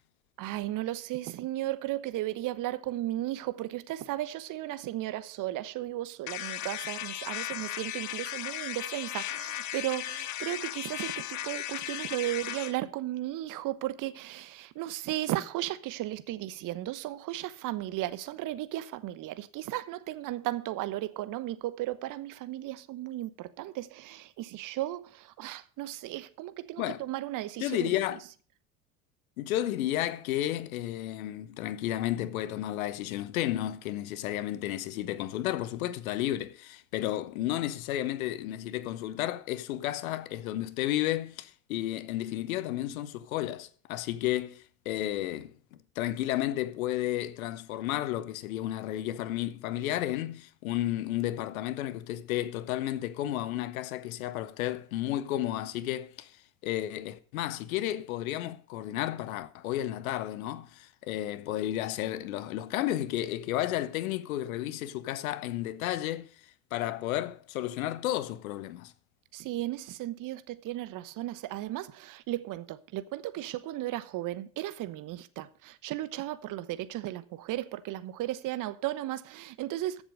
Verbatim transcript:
Ay, no lo sé, señor, creo que debería hablar con mi hijo, porque usted sabe, yo soy una señora sola, yo vivo sola en mi casa, me- a veces me siento incluso muy indefensa, pero creo que quizás este tipo de cuestiones lo debería hablar con mi hijo, porque, no sé, esas joyas que yo le estoy diciendo son joyas familiares, son reliquias familiares, quizás no tengan tanto valor económico, pero para mi familia son muy importantes, y si yo, ah, no sé, es como que tengo que Bueno, tomar una yo decisión muy diría, difícil. yo diría que eh, tranquilamente puede tomar la decisión usted, no es que necesariamente necesite consultar, por supuesto está libre, pero no necesariamente necesite consultar, es su casa, es donde usted vive y en definitiva también son sus joyas, así que eh, tranquilamente puede transformar lo que sería una reliquia fami- familiar en un, un departamento en el que usted esté totalmente cómoda, una casa que sea para usted muy cómoda, así que... Eh, es más, si quiere, podríamos coordinar para hoy en la tarde, ¿no? Eh, poder ir a hacer los, los cambios y que, eh, que vaya el técnico y revise su casa en detalle para poder solucionar todos sus problemas. Sí, en ese sentido usted tiene razón. Hace- Además, le cuento, le cuento que yo cuando era joven era feminista. Yo luchaba por los derechos de las mujeres, porque las mujeres sean autónomas. Entonces,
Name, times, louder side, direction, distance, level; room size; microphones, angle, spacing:
voice 1, 0.4-27.9 69.3-80.0, right 15 dB, 45° right, 1.1 m, -35 dB
sound 1, 6.3-12.8, left 14 dB, 40° left, 0.8 m, -36 dB
voice 2, 27.6-28.2 29.4-56.4 56.6-66.3 66.7-68.9, left 13 dB, 65° left, 1.0 m, -32 dB
14.5 x 7.4 x 5.1 m
figure-of-eight pair, 65°, 45 cm